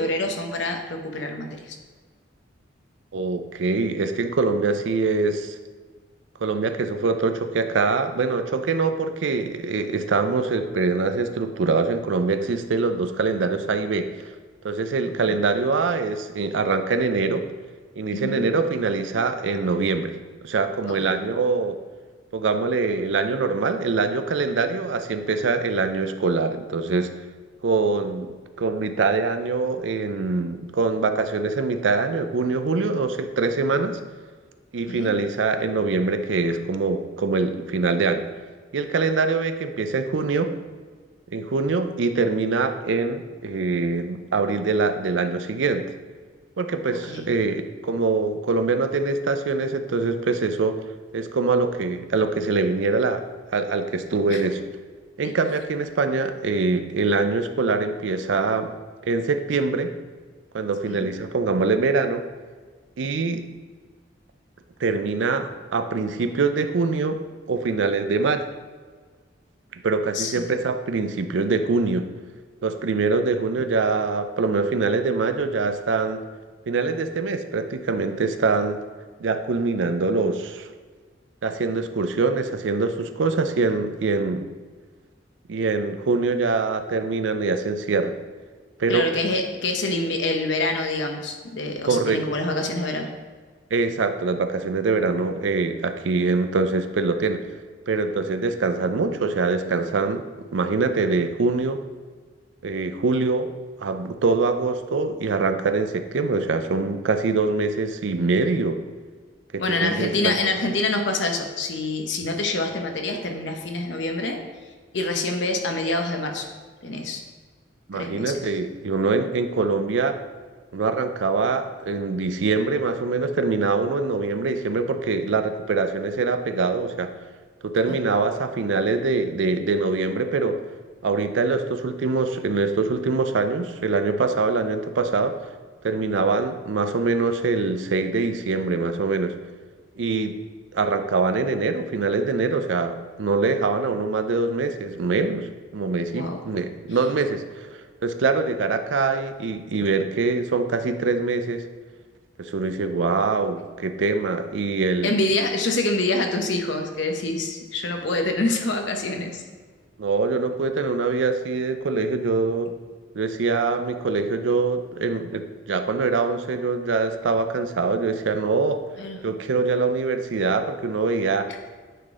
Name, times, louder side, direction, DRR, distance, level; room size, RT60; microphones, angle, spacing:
voice 1, 0.0-1.8 15.2-15.4 18.1-18.5 20.9-21.1 34.9-35.1 46.9-47.3 54.3-54.4 60.9-61.1 70.1-70.4 88.9-93.1 109.6-114.4 114.9-116.5 116.8-117.2 117.9-118.4 127.9-128.0 146.1-146.4 155.0-159.4 169.0-169.2, left 2 dB, 75° left, 4 dB, 0.9 m, -26 dB
voice 2, 3.1-5.6 6.4-14.1 14.6-17.5 18.0-20.2 20.4-21.8 22.3-27.1 27.6-34.0 34.7-38.2 38.7-40.5 41.3-45.9 46.6-50.8 51.1-53.2 53.5-54.6 55.2-58.7 59.1-59.9 60.5-62.2 63.0-63.5 64.8-67.2 67.5-68.5 69.7-72.1 72.6-76.2 76.7-78.8 79.2-80.7 81.4-84.5 85.5-88.2 88.8-89.1 91.8-92.2 93.7-97.4 97.9-100.2 100.5-101.8 102.6-103.5 103.8-108.8 109.5-110.3 117.9-120.2 120.7-127.1 127.6-130.6 131.0-135.4 135.8-139.4 140.0-140.4 140.7-145.5 145.7-147.7 148.0-151.7 152.4-155.1 160.0-162.7 163.1-168.8 169.2-171.5, right 4 dB, 85° right, 9 dB, 0.5 m, -24 dB
9.2 x 4.0 x 3.6 m, 1.5 s
head